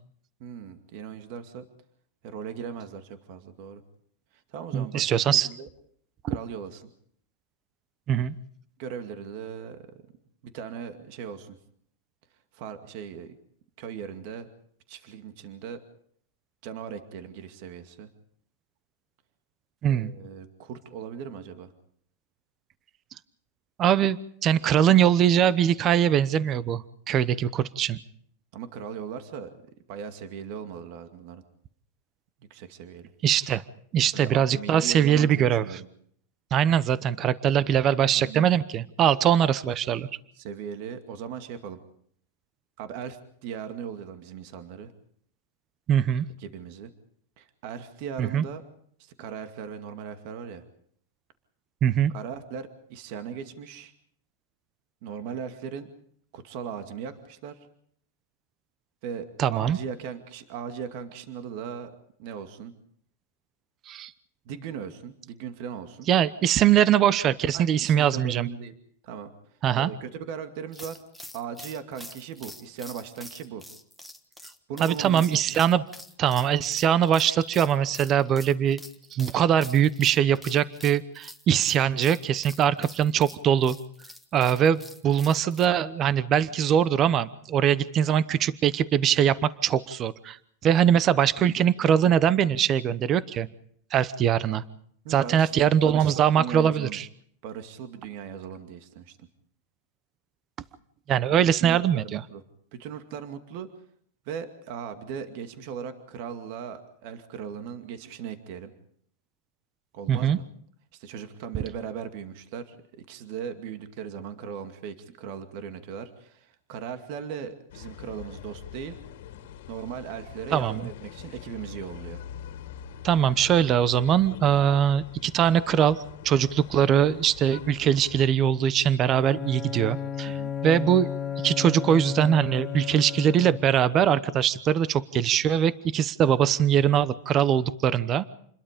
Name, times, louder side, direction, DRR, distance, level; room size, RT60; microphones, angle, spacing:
voice 1, 0.4-1.7 2.2-3.8 4.3-5.1 5.4-5.7 6.3-6.9 8.8-10.0 10.5-11.6 12.5-13.4 13.8-14.5 14.9-15.8 16.6-18.1 19.9-21.7 28.5-29.5 29.9-31.4 32.5-33.0 34.1-35.9 38.1-38.6 40.3-41.8 42.8-44.9 46.4-46.9 47.4-48.6 49.0-50.6 52.1-53.9 55.0-55.9 56.3-57.7 59.0-61.9 62.2-62.7 64.5-66.1 67.5-68.7 69.0-69.3 69.7-71.0 71.3-73.7 74.7-75.5 95.0-97.0 97.4-99.2 101.3-102.4 102.7-103.7 104.3-108.7 109.9-110.4 110.9-119.0 119.7-122.2 130.2-130.5, right 7 dB, 50° right, 8 dB, 2.3 m, -38 dB
voice 2, 4.7-5.5 8.1-8.3 19.8-20.1 23.8-28.0 33.2-33.6 33.9-35.6 36.5-40.1 45.9-46.3 48.2-48.4 51.8-52.1 59.4-59.8 63.9-64.1 66.1-68.5 69.6-69.9 74.8-75.8 76.2-78.8 79.1-83.8 84.3-90.4 90.6-93.5 93.9-94.6 95.1-97.1 101.1-102.2 110.1-110.4 120.5-120.8 123.0-126.0 126.2-130.4 130.6-131.1 131.4-138.3, right 9 dB, 30° right, 16 dB, 0.9 m, -22 dB
sound 1, 70.7-85.7, equal, ahead, 1.6 m, -46 dB
sound 2, 117.7-128.3, left 10 dB, 75° left, 2.2 m, -44 dB
Bowed string instrument, 129.1-134.0, left 9 dB, 15° left, 2.8 m, -33 dB
28.5 x 21.5 x 5.2 m, 0.62 s
supercardioid pair, 150°, 0 cm